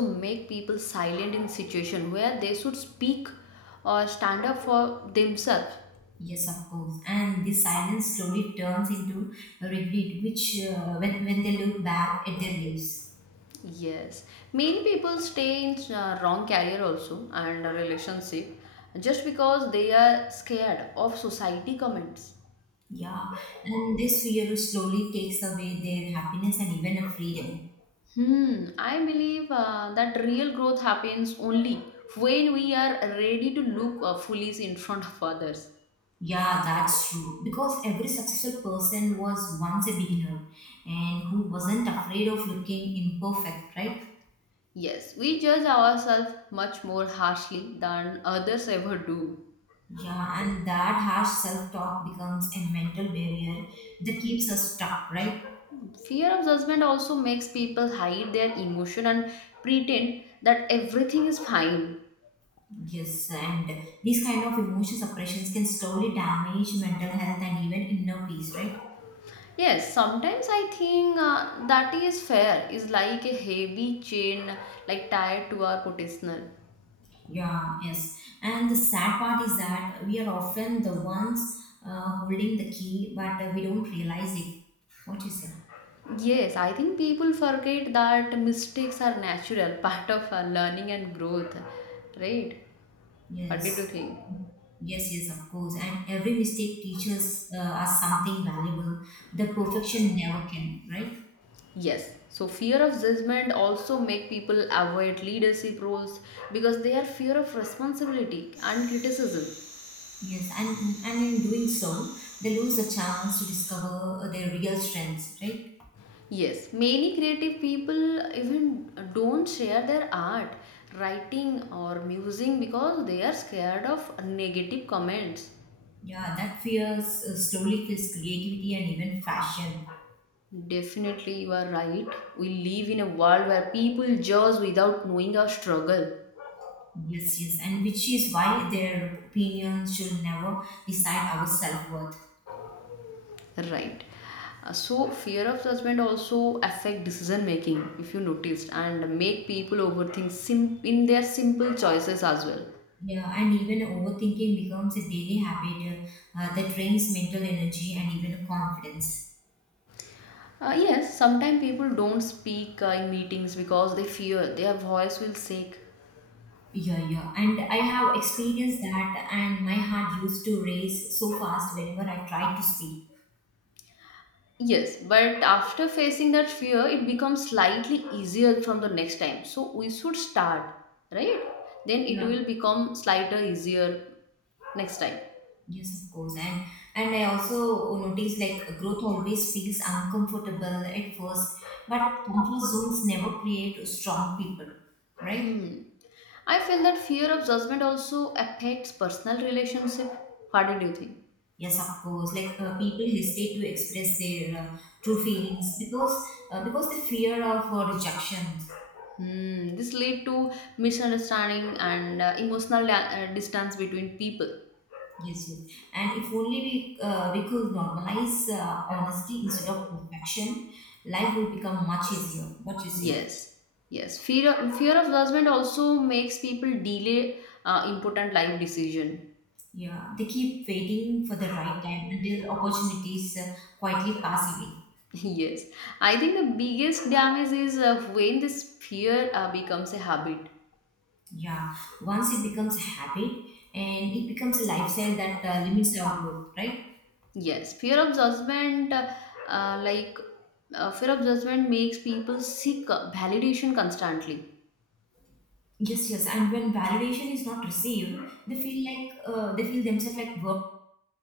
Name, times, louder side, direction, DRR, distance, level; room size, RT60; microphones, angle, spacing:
voice 1, 0.0-5.8 13.6-22.1 23.3-23.7 28.2-35.6 44.8-49.3 50.0-50.1 53.8-54.1 55.7-60.1 60.4-62.0 63.4-63.6 68.5-76.5 85.7-92.5 93.5-94.3 101.7-102.1 102.3-109.5 116.0-125.5 129.9-130.0 130.5-136.1 136.4-136.8 142.5-152.8 160.0-165.8 174.0-174.2 174.6-180.7 181.1-184.0 184.6-185.5 188.6-188.7 191.6-191.8 195.2-195.8 196.3-201.2 202.4-203.2 208.7-214.5 214.9-215.3 218.9-219.0 219.5-219.8 222.1-222.2 223.0-223.4 223.9-229.2 231.5-232.1 235.1-240.4 245.0-245.4 247.3-250.3 250.7-254.4 258.2-258.3, left 6 dB, 85° left, 12 dB, 0.3 m, -27 dB
voice 2, 6.2-13.0 22.9-27.6 36.2-44.0 49.9-55.4 62.7-68.8 77.3-84.5 84.9-85.5 93.3-93.8 94.3-94.4 94.8-101.1 110.2-115.6 126.0-129.8 136.9-142.2 153.0-159.2 166.7-173.0 182.1-182.3 185.7-194.7 195.2-195.5 201.6-208.6 211.8-211.9 215.2-223.2 229.7-234.8 241.3-246.8 255.8-260.5, equal, ahead, -3 dB, 0.4 m, -29 dB
sound 1, 108.5-113.8, left 1 dB, 40° left, 0.9 m, -45 dB
2.9 x 2.1 x 2.6 m, 0.71 s
head